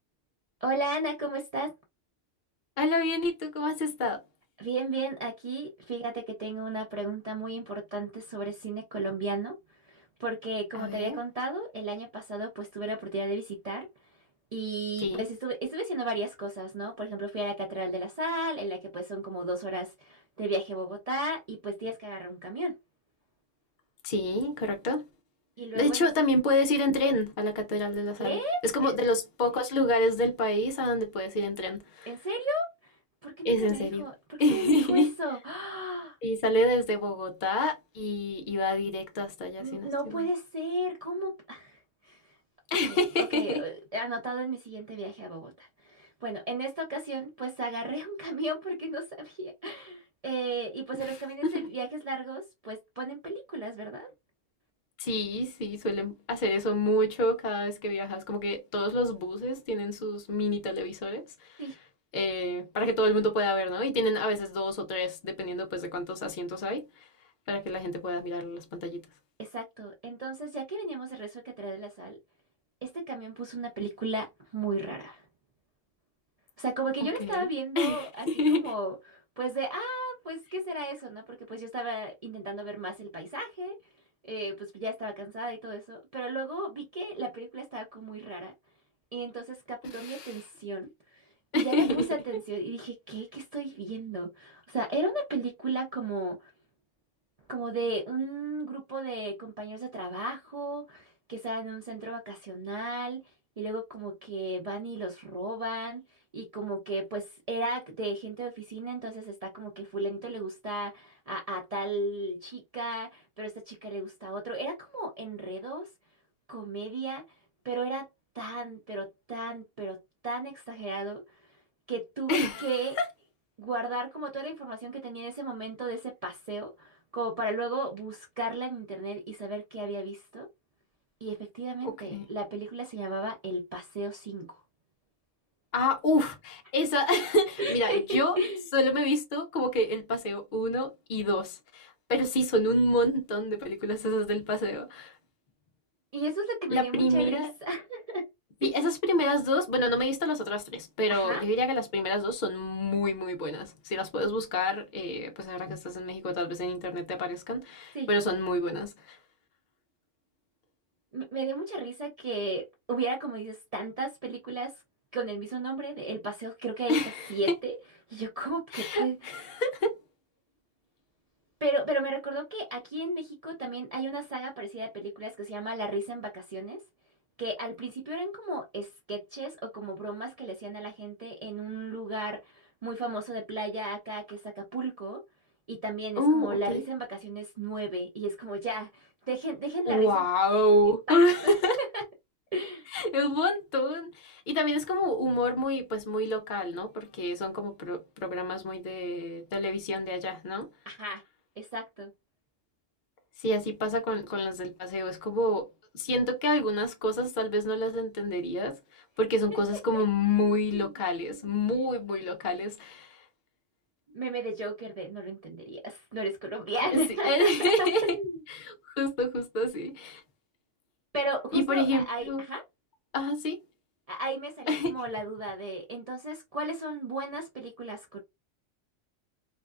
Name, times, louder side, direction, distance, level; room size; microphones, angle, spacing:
voice 1, 0.6-1.7 4.6-9.6 9.9-13.9 14.5-22.8 25.6-26.1 28.2-28.9 32.1-33.0 33.2-36.2 39.6-41.8 42.0-42.2 42.9-43.0 43.3-54.1 61.6-61.8 69.4-72.2 72.8-75.2 76.6-83.8 84.2-88.5 89.1-91.2 91.5-96.5 97.5-103.2 103.6-106.0 106.3-115.9 116.5-117.2 117.6-118.1 118.3-120.0 120.2-121.2 121.9-123.0 123.6-130.5 131.2-134.6 137.6-138.7 146.1-148.3 148.6-148.7 151.1-151.4 157.9-158.1 161.1-164.7 165.1-167.0 167.3-167.8 168.1-169.3 171.6-176.8 177.4-185.2 185.7-190.2 191.1-192.0 192.5-192.9 200.9-201.2 201.6-202.1 209.5-209.6 209.9-210.0 210.7-210.9 211.3-211.5 214.1-218.4 221.1-222.6 224.1-228.2, right 2 dB, 65° right, 0.3 m, -34 dB
voice 2, 2.8-4.2 10.7-11.2 15.0-15.3 24.0-25.0 25.7-32.1 33.4-34.0 34.4-35.1 36.2-40.3 42.7-43.6 51.0-51.1 51.5-51.7 55.0-61.2 61.5-61.6 62.1-67.1 67.5-69.0 77.2-77.5 77.8-78.7 89.8-90.4 91.5-92.0 122.3-122.7 131.8-132.2 135.7-138.4 138.7-145.1 146.7-147.5 148.6-159.2 166.9-167.3 168.7-170.0 186.2-186.8 189.9-191.8 192.9-200.7 203.4-205.7 205.9-213.2 216.9-218.0 218.5-220.2 221.5-222.4 223.1-223.6 224.7-224.9, left 1 dB, 55° left, 0.5 m, -28 dB
2.6 x 2.2 x 2.3 m
omnidirectional pair, 1.3 m